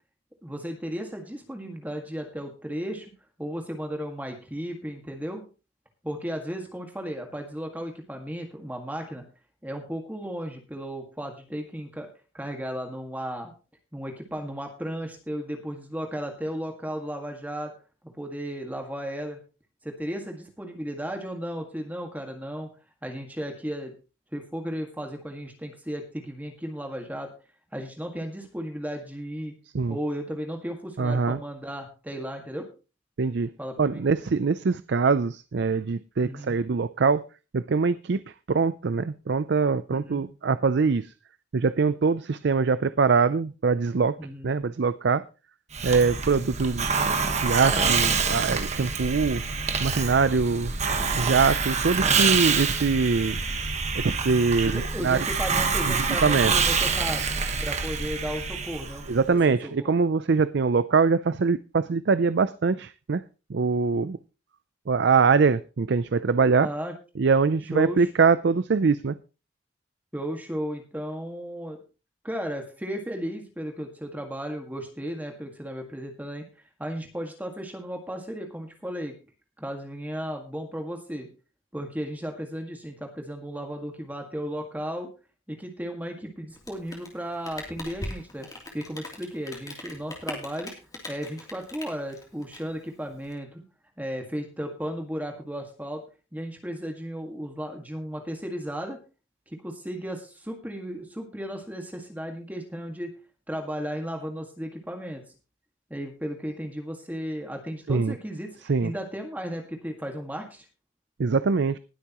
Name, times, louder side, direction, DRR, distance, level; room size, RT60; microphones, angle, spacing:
voice 1, 0.4-3.1 3.4-5.4 6.0-9.2 9.6-12.1 12.3-13.5 13.9-17.7 18.2-19.4 19.8-22.7 23.0-23.9 24.3-27.3 27.7-29.5 29.9-32.7 33.6-34.0 36.2-36.5 39.9-40.2 44.2-44.5 46.4-46.5 54.6-57.2 57.6-60.0 66.6-67.0 67.7-68.0 70.1-71.8 72.2-76.5 76.8-79.2 79.6-81.3 81.7-85.1 85.5-88.5 88.7-90.7 91.1-93.6 94.0-96.0 96.3-99.0 99.5-103.1 103.5-105.2 105.9-110.7, equal, 10° right, 3 dB, 1.8 m, -34 dB
voice 2, 31.0-31.4 33.2-33.5 33.8-37.2 37.5-38.2 38.5-41.1 41.5-44.1 44.4-45.2 45.8-46.9 47.4-49.4 49.8-50.7 51.2-53.4 54.0-55.2 55.9-56.0 56.2-56.5 59.1-63.2 63.5-64.2 64.9-66.7 67.2-69.1 107.9-108.1 108.7-108.9 111.2-111.8, right 4 dB, 55° right, 15 dB, 0.5 m, -23 dB
Hiss, 45.7-59.2, right 5 dB, 35° right, 1.3 m, -26 dB
Rain, 86.5-93.3, left 1 dB, 20° left, 3.0 m, -40 dB
19.5 x 8.4 x 3.0 m, 0.32 s
head